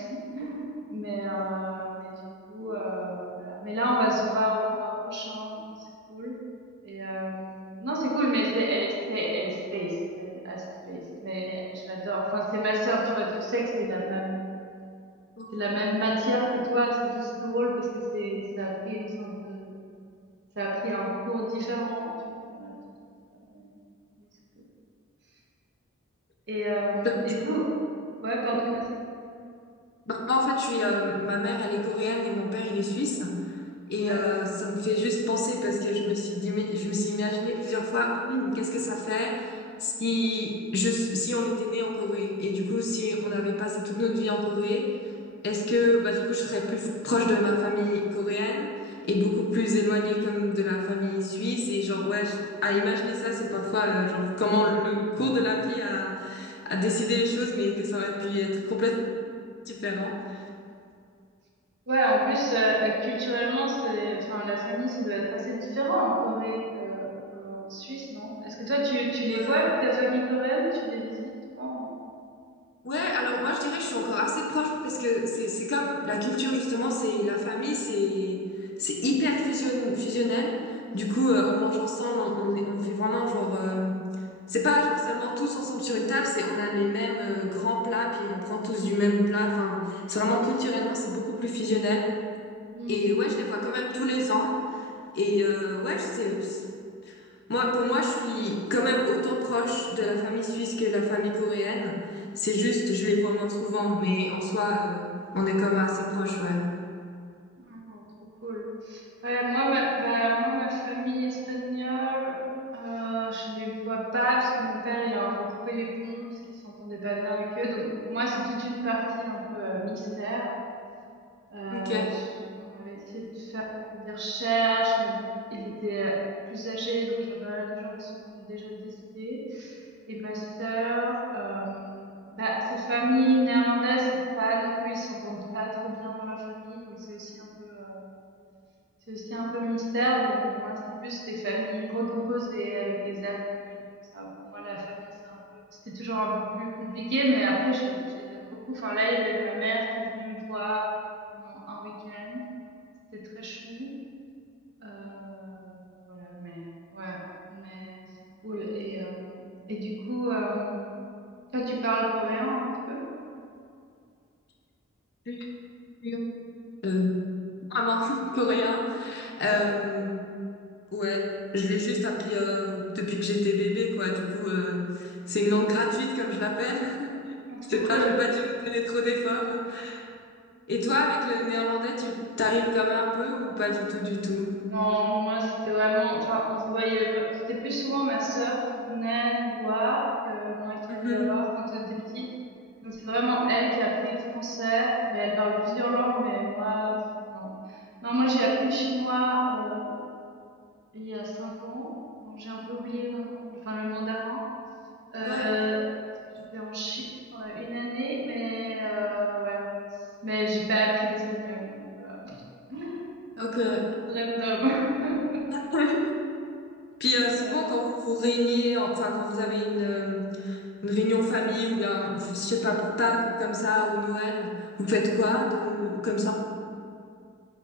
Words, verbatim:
Mais, euh, mais du coup, euh, voilà. Mais là, on va se voir le mois prochain, donc c'est cool. Et euh, non, c'est cool, mais c'est elle space, space. Mais j'adore. Enfin, c'est ma sœur, tu vois, tu sais que c'est la même, c'est la même matière que toi. C'est juste drôle parce que c'est, ça a pris une sorte de, ça a pris un cours différent. Et euh, du coup, ouais, pardon, vas-y. Bah, moi, en fait, je suis, euh, ma mère, elle est coréenne et mon père, il est suisse. Et euh, ça me fait juste penser parce que je me suis dit, mais je me suis imaginé plusieurs fois, hm, qu'est-ce que ça fait si, je, si on était né en Corée et du coup, si on avait passé toute notre vie en Corée, est-ce que bah, du coup, je serais plus proche de ma famille coréenne et beaucoup plus éloignée comme de la famille suisse? Et genre, ouais, je, à imaginer ça, c'est parfois euh, genre, comment le cours de la vie a, a décidé les choses, mais que ça aurait pu être complètement différent. Ouais, en plus, euh, culturellement, enfin, la famille, ça doit être assez différent en Corée qu'en Suisse, non? Est-ce que toi, tu, tu les vois, ta famille coréenne, tu les visites? Ouais, alors moi, je dirais que je suis encore assez proche parce que c'est comme la culture, justement, c'est la famille, c'est hyper fusion, fusionnel. Du coup, euh, on mange ensemble, on, on fait vraiment genre... Euh, c'est pas genre seulement tous ensemble sur une table, c'est on a les mêmes euh, grands plats, puis on prend tous du même plat. Enfin, c'est vraiment culturellement, c'est beaucoup plus fusionnel. Et ouais, je les vois quand même tous les ans. Et euh, ouais, c'est moi, pour moi, je suis quand même autant proche de la famille suisse que de la famille coréenne. C'est juste, je les vois moins souvent, mais en soi, euh, on est quand même assez proches, ouais. Trop cool. Ouais, moi, ma, ma, moi, ma famille espagnole, euh, je les vois pas parce que mon père il a un peu coupé les ponts parce qu'il s'entendait pas bien avec eux. Donc pour moi, c'est toute une partie un peu euh, mystère. Euh, ok. On a essayé de faire des recherches, mais ils étaient plus âgés, donc je vois des gens qui sont déjà décédés. Et ma sœur, euh, bah, ces familles néerlandaises, pas non plus, ils s'entendent pas trop bien dans la famille, donc c'est aussi un peu, euh, c'est aussi un peu mystère. Donc pour moi, c'est plus des familles recomposées avec des amis. Ça, pour moi, la famille, c'était toujours un peu plus compliqué, mais après, j'aime beaucoup. Enfin, là, il y avait ma mère qui est venue me voir un week-end. C'était très chou. Euh, voilà, mais ouais, mais c'est cool. Et, euh, et du coup, euh, toi, tu parles coréen un petit peu? Oui. Euh, vraiment coréen. Euh, ouais, je l'ai juste appris euh, depuis que j'étais bébé, quoi. Du coup, euh, c'est une langue gratuite, comme je l'appelle. Je sais pas, je vais pas dire que je connais trop d'efforts. Et toi, avec le néerlandais, tu t'arrives quand même un peu ou pas du tout, du tout? Non, moi, c'était vraiment... Enfin, on se voyait... C'était plus souvent ma sœur qui venait me voir que moi qui venais me voir quand j'étais petite. Donc c'est vraiment elle qui a appris le français. Mais elle parle plusieurs langues, mais moi... Non, non moi, j'ai appris le chinois euh, il y a cinq ans. J'ai un peu oublié enfin, le mandarin. Euh, J'étais en Chine pendant une année, mais euh, ouais. Mais j'ai pas appris l'espagnol. Donc, euh, random. Puis euh, souvent quand vous vous réuniez, enfin quand vous avez une, une réunion famille ou bien, je sais pas, Pâques comme ça ou Noël, vous faites quoi comme ça?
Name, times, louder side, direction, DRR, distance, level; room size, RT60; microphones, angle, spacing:
voice 1, 0.0-5.6 6.1-6.3 6.8-14.4 15.5-17.9 18.1-19.8 20.6-22.8 23.5-23.7 26.5-27.7 28.2-28.8 34.0-34.2 61.9-71.9 92.6-93.3 107.6-108.0 108.4-112.4 112.7-116.3 116.6-120.5 121.5-122.2 122.6-123.6 123.9-125.1 125.5-126.2 126.5-128.8 129.1-129.8 130.1-138.0 139.1-143.7 144.1-145.6 145.9-150.9 151.3-152.4 153.1-153.9 154.8-155.8 156.1-157.2 157.5-158.1 158.4-159.4 159.7-160.8 161.5-163.0 169.5-169.6 177.5-178.1 184.7-192.2 192.8-197.0 197.3-197.5 198.0-199.9 200.9-201.9 202.2-204.4 205.1-205.8 206.5-207.0 207.3-209.6 210.2-212.3 212.7-213.0 213.4-213.7 214.1-215.2 217.4-217.6, right 1 dB, 55° right, -3 dB, 1.2 m, -29 dB
voice 2, 30.1-33.6 33.9-44.9 45.4-58.9 59.7-60.4 69.3-69.6 72.8-78.4 78.8-84.0 84.5-92.1 92.9-94.9 95.1-96.6 97.1-97.2 97.5-106.6 121.7-122.1 165.3-165.4 166.0-166.2 166.8-167.2 167.7-170.1 170.9-171.2 171.5-177.1 177.7-180.1 180.7-184.5 190.9-191.3 205.2-205.5 213.4-213.8 215.5-216.1 217.0-226.3, left 2 dB, 55° left, 0 dB, 0.8 m, -27 dB
9.3 x 5.1 x 2.6 m, 2.3 s
head